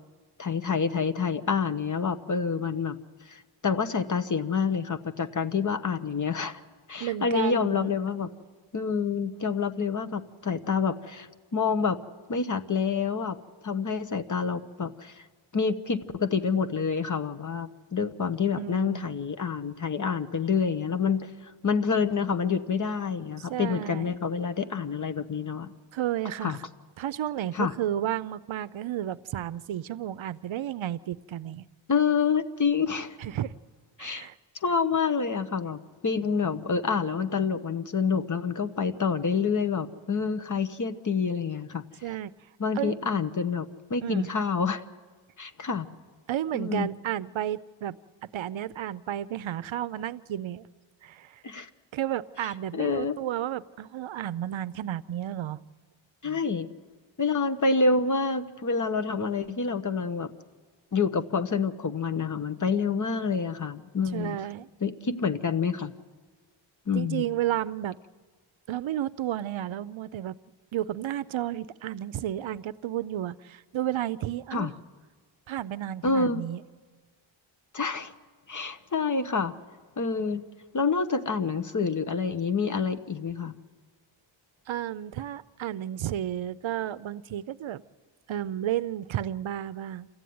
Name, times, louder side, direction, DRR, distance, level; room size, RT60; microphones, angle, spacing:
voice 1, 0.4-3.0 3.3-6.6 6.9-8.3 8.7-12.0 12.3-13.4 13.6-15.2 15.5-25.7 26.4-26.6 27.5-27.7 31.9-33.2 34.0-34.3 34.6-41.8 42.6-44.8 45.4-45.9 46.5-46.9 51.4-51.7 52.7-53.2 56.2-56.7 57.2-60.3 60.9-64.4 64.8-65.9 66.9-67.2 74.5-74.7 76.0-76.4 77.7-78.1 78.5-79.5 80.0-80.4 80.7-83.5, left 5 dB, 40° left, 10 dB, 0.9 m, -27 dB
voice 2, 7.0-8.0 18.6-19.1 23.4-24.2 25.9-26.6 27.0-31.6 33.2-33.5 34.0-34.4 42.0-42.3 42.7-43.0 44.0-44.3 46.3-48.0 48.3-50.7 51.0-51.4 51.9-55.6 64.1-64.7 66.9-68.0 68.7-70.4 70.7-74.7 75.5-76.6 84.7-87.8 88.3-90.1, right 12 dB, 70° right, 18 dB, 0.6 m, -32 dB
27.5 x 14.5 x 9.4 m, 1.4 s
wide cardioid pair, 150°, 49 cm